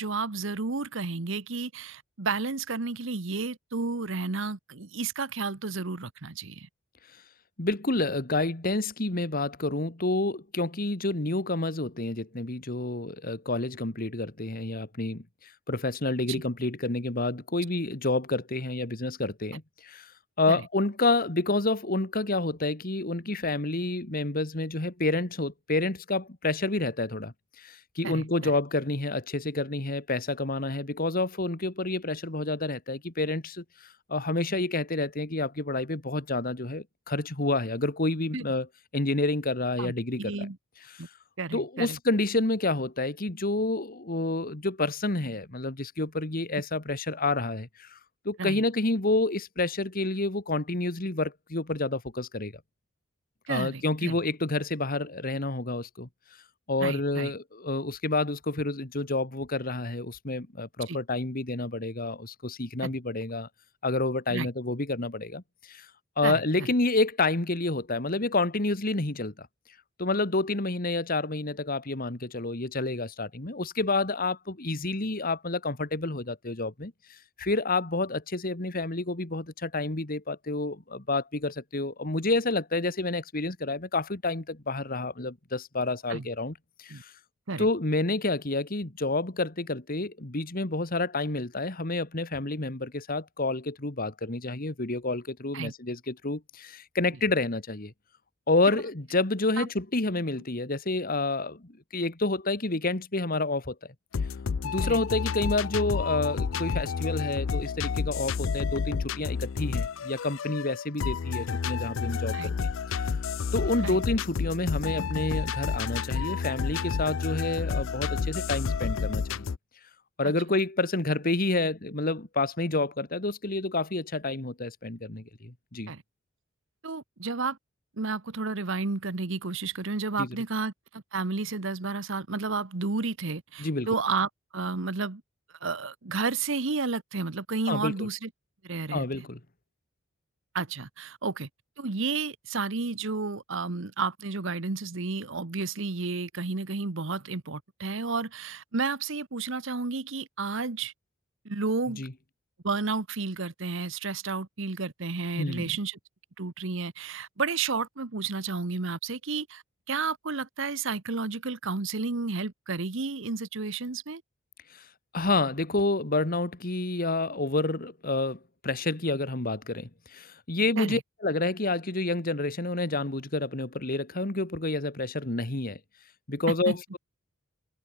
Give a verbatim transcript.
जो आप ज़रूर कहेंगे कि बैलेंस करने के लिए ये तो रहना इसका ख़्याल तो ज़रूर रखना चाहिए? बिल्कुल, गाइडेंस की मैं बात करूँ तो क्योंकि जो न्यू कमर्स होते हैं जितने भी जो अ, कॉलेज कंप्लीट करते हैं या अपनी प्रोफेशनल डिग्री जी, कंप्लीट करने के बाद कोई भी जॉब करते हैं या बिजनेस करते हैं, अ, करेक्ट, उनका बिकॉज़ ऑफ उनका क्या होता है कि उनकी फैमिली मेंबर्स में जो है पेरेंट्स हो पेरेंट्स का प्रेशर भी रहता है थोड़ा कि करेक्ट, उनको करेक्ट, जॉब करनी है, अच्छे से करनी है, पैसा कमाना है। बिकॉज़ ऑफ उनके ऊपर ये प्रेशर बहुत ज़्यादा रहता है कि पेरेंट्स अ, हमेशा ये कहते रहते हैं कि आपकी पढ़ाई पे बहुत ज़्यादा जो है खर्च हुआ है, अगर कोई भी फिर अ, इंजीनियरिंग कर रहा है या डिग्री कर आपकी रहा है। तो करेक्ट, उस करेक्ट, कंडीशन में क्या होता है कि जो वो जो पर्सन है मतलब जिसके ऊपर ये ऐसा प्रेशर आ रहा है, तो कहीं राइट, न कहीं वो इस प्रेशर के लिए वो कंटीन्यूअसली वर्क के ऊपर ज़्यादा फोकस करेगा। अ, करेक्ट, क्योंकि वो करेक्ट, एक तो घर से बाहर रहना होगा उसको और राइट, राइट, अ, उसके बाद उसको फिर उस- जो जॉब वो कर रहा है उसमें जी, प्रॉपर टाइम भी देना पड़ेगा, उसको सीखना भी करेक्ट, पड़ेगा, अगर ओवर टाइम है राइट, तो वो भी करना पड़ेगा। अ, करेक्ट, करेक्ट, लेकिन ये एक टाइम के लिए होता है, मतलब ये कॉन्टिन्यूसली नहीं चलता। तो मतलब दो तीन महीने या चार महीने तक आप ये मान के चलो ये चलेगा स्टार्टिंग में। उसके बाद आप ईज़िली आप मतलब कंफर्टेबल हो जाते हो जॉब में। फिर आप बहुत अच्छे से अपनी फैमिली को भी बहुत अच्छा टाइम भी दे पाते हो, अ, बात भी कर सकते हो। और मुझे ऐसा लगता है जैसे मैंने एक्सपीरियंस करा है, मैं काफ़ी टाइम तक बाहर रहा मतलब दस बारह साल राइट, के अराउंड। हुँ, तो करेक्ट, मैंने क्या किया कि जॉब करते-करते बीच में बहुत सारा टाइम मिलता है, हमें अपने फैमिली मेंबर के साथ कॉल के थ्रू बात करनी चाहिए, वीडियो कॉल के थ्रू, राइट, मैसेजेस के थ्रू जी। कनेक्टेड रहना चाहिए। और तो जब जो है आप छुट्टी हमें मिलती है जैसे अ, कि एक तो होता है कि वीकेंड्स पे हमारा ऑफ होता है। दूसरा करेक्ट, होता है कि कई बार जो अ, कोई फेस्टिवल है तो इस तरीके का ऑफ होता है, दो तीन छुट्टियाँ इकट्ठी हैं या कंपनी वैसे भी देती है छुट्टियाँ जहाँ पे हम जॉब राइट, करते हैं। तो उन राइट, दो तीन छुट्टियों में हमें अपने घर आना चाहिए, फैमिली के साथ जो है अ, बहुत अच्छे से टाइम स्पेंड करना चाहिए। और अगर अच्छा। कोई पर्सन घर पे ही है मतलब पास में ही जॉब करता है तो उसके लिए तो काफ़ी अच्छा टाइम होता है स्पेंड करने के लिए। जी। करेक्ट। तो जब आप मैं आपको थोड़ा रिवाइंड करने की कोशिश कर रही हूँ। जब जी, आपने ज़रूर। कहा कि आप फैमिली से दस बारह साल मतलब आप दूर ही थे, जी, तो बिल्कुल। आप अ, मतलब अ, घर से ही अलग थे मतलब कहीं हाँ, और बिल्कुल। दूसरे में रह रहे हाँ, थे? बिल्कुल। अच्छा, ओके। तो ये सारी जो अम, आपने जो गाइडेंसेस दी ऑब्वियसली ये कहीं न कहीं बहुत इम्पोर्टेंट है और मैं आपसे ये पूछना चाहूँगी कि आज लोग जी। बर्नआउट फ़ील करते हैं, स्ट्रेस्ड आउट फ़ील करते हैं, हुँ। रिलेशनशिप्स टूट रही हैं। बड़े शॉर्ट में पूछना चाहूँगी मैं आपसे कि क्या आपको लगता है साइकोलॉजिकल काउंसलिंग हेल्प करेगी इन सिचुएशंस में? हाँ, देखो बर्नआउट की या ओवर अ, प्रेशर की अगर हम बात करें, ये मुझे करेक्ट, ऐसा लग रहा है कि आज की जो यंग जनरेशन है उन्हें जानबूझकर अपने ऊपर ले रखा है, उनके ऊपर कोई ऐसा प्रेशर नहीं है। Because of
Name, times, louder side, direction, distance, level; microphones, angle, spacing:
voice 1, 0.0-6.7 16.3-16.4 20.5-20.6 28.0-28.5 38.3-38.4 39.8-40.6 41.0-41.1 41.4-42.0 48.4-48.6 53.5-54.2 56.8-57.3 60.9-61.0 62.8-62.9 64.3-64.5 66.2-66.7 86.1-86.3 86.9-87.0 87.5-87.7 95.5-95.7 99.6-99.7 104.8-105.0 112.3-112.6 113.8-114.0 120.2-120.3 125.9-126.0 126.8-127.6 128.0-135.2 135.6-138.3 138.6-139.3 140.5-141.5 141.8-150.9 151.4-152.1 152.6-156.0 156.4-159.6 159.9-164.2 170.8-171.0 176.7-176.8, right 4 dB, 65° right, 1.1 m, -32 dB
voice 2, 7.6-20.1 20.4-38.7 38.9-40.5 40.9-41.0 41.5-48.0 48.3-52.5 53.5-56.1 56.7-63.5 63.8-65.4 65.7-65.9 66.2-69.5 70.0-76.9 77.4-87.1 87.6-97.9 98.5-103.8 104.6-113.2 113.5-119.4 120.2-125.9 130.2-130.3 133.6-133.9 137.7-138.1 138.9-139.4 152.0-152.1 155.4-155.7 164.7-164.9 165.1-175.8 176.3-177.0, left 2 dB, 45° left, 2.0 m, -29 dB
sound 1, 104.1-119.6, left 5 dB, 65° left, 0.5 m, -30 dB
head